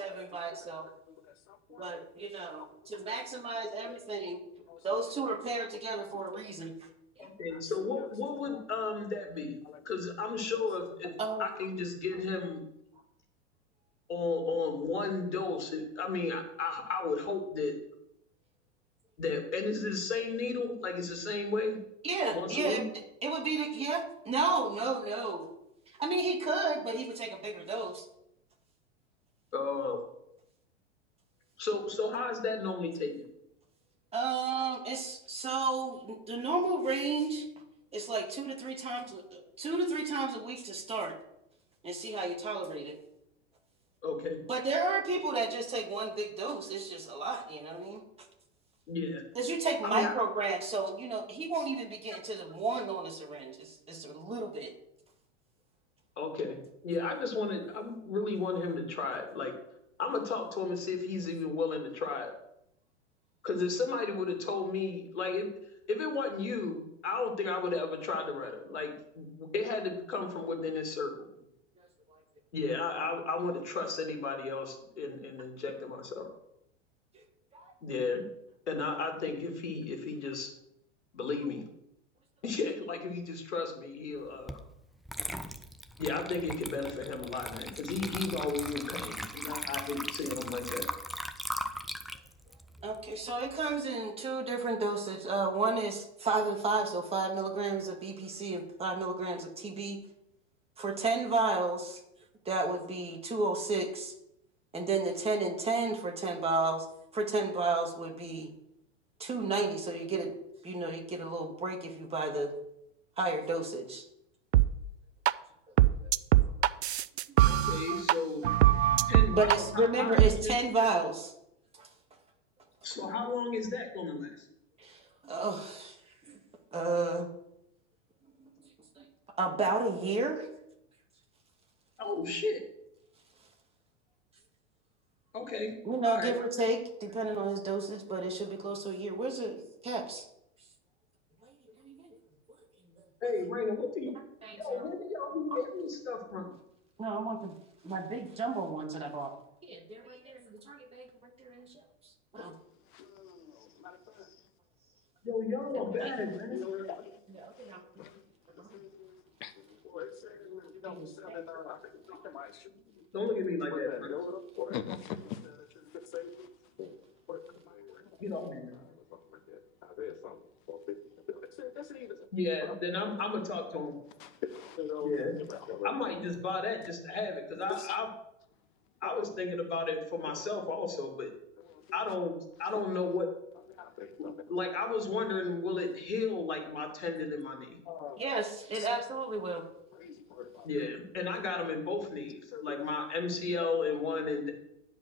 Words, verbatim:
everybody, so, but, you know, to maximize everything, those two are paired together for a reason. Okay, so what what would um that be? Because I'm sure if, if um, I can just get him on on one dose, I mean, I, I I would hope that that and is it the same needle? Like it's the same way? Yeah, Once yeah. It, it would be the yeah. No, no, no. I mean, he could, but he would take a bigger dose. Oh. Uh, so so how is that normally taken? Um, it's so the normal range is like two to three times, two to three times a week to start, and see how you tolerate it. Okay. But there are people that just take one big dose. It's just a lot, you know what I mean? Yeah. Because you take micrograms, so you know he won't even be getting to the one on the syringe. It's it's a little bit. Okay. Yeah, I just wanted, I really want him to try it. Like, I'm gonna talk to him and see if he's even willing to try it. Because if somebody would have told me, like, if, if it wasn't you, I don't think I would have ever tried to run it. Like, it had to come from within this circle. Yeah, I, I, I wouldn't trust anybody else in, in injecting myself. Yeah, and I, I think if he if he just believe me, yeah, like if he just trust me, he'll. Uh, yeah, I think it could benefit him a lot, man, because he he's always been coming. I, I hate seeing him like that. Okay, so it comes in two different doses. Uh, one is five and five, so five milligrams of B P C and five milligrams of T B. For ten vials, that would be two oh six, and then the ten and ten for ten vials for ten vials would be two ninety. So you get a you know you get a little break if you buy the higher dosage. Okay, so ten. But it's remember it's ten vials. So how long is that going to last? Oh, uh, about a year. Oh shit. Okay. You know, All give right. or take, depending on his dosage, but it should be close to a year. Where's the caps? Hey, Raina, what do you? Yo, where do y'all be getting this stuff from? No, I want the, my big jumbo ones that I bought. Yeah, they're right there for the Target bag, right there in the shelves. Oh. Yo, y'all are bad, man. Don't look at me like that, bro. Get off me, man. Yeah, then I'm, I'm gonna talk to him. Yeah, I might just buy that just to have it, cause I, I, I was thinking about it for myself also, but I don't, I don't know what. Like, I was wondering, will it heal, like, my tendon in my knee? Yes, it absolutely will. Yeah, and I got them in both knees, like my M C L in one and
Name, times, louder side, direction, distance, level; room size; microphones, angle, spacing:
voice 1, 0.0-0.9 1.8-4.4 4.8-6.7 7.2-7.3 11.2-11.5 22.0-22.8 23.2-25.5 26.0-28.1 34.1-37.5 37.9-41.1 41.8-42.9 44.5-48.0 49.4-54.7 77.5-77.6 92.8-100.0 100.8-102.0 102.5-104.1 104.7-106.9 107.1-108.5 109.2-110.3 110.6-112.5 113.2-114.0 116.0-116.1 119.3-121.3 121.8-121.9 124.8-125.9 126.3-126.4 126.7-127.3 129.0-129.1 129.4-130.5 135.8-140.2 141.8-142.2 144.4-144.8 147.0-147.5 147.8-149.3 149.7-151.7 152.3-152.5 156.0-156.1 157.3-157.8 158.7-158.8 160.8-161.4 188.2-189.6, right 3 dB, 15° right, 2.0 m, -33 dB
voice 2, 1.1-1.9 3.0-3.2 3.6-4.0 4.7-5.1 6.1-6.4 7.5-8.1 8.5-8.6 9.6-10.0 152.4-152.6 152.9-154.4 155.9-156.0 156.5-157.2 157.6-158.2 158.7-163.1 163.7-166.5 166.8-167.0 167.3-168.1 168.4-168.5 168.9-171.0 171.3-172.2 172.6-172.7 173.0-173.2 174.2-175.9 177.8-178.0 179.0-179.3 181.6-182.0 183.7-184.3 187.9-188.3 188.7-188.9 189.9-190.7 192.5-192.8, left 9 dB, 45° left, 1.0 m, -43 dB
voice 3, 7.2-9.6 9.8-11.1 11.4-12.6 14.1-17.8 19.2-21.8 22.3-22.8 29.5-30.0 31.6-33.2 44.0-44.4 48.9-49.2 49.8-50.2 56.2-59.5 60.0-62.3 63.4-65.5 65.9-71.1 72.5-76.3 77.8-78.3 78.7-80.5 81.1-81.6 82.4-84.6 86.0-90.8 117.4-118.4 119.1-120.5 122.8-124.5 132.0-132.6 135.3-135.8 136.0-136.4 143.2-144.1 144.5-146.5 155.2-156.6 162.1-162.2 163.1-164.1 168.2-168.8 172.3-173.9 175.0-175.4 175.8-178.1 179.0-181.3 181.9-183.3 184.5-187.8 190.6-194.5, left 4 dB, 75° left, 2.3 m, -34 dB
Water / Liquid, 84.5-84.6 85.1-93.6, equal, ahead, 0.3 m, -39 dB
sound 1, 114.5-114.7 115.3-115.4 115.8-118.1 118.4-119.6 120.2-120.3, right 14 dB, 65° right, 0.5 m, -22 dB
10.5 x 5.1 x 6.2 m
figure-of-eight pair, 95°, 35 cm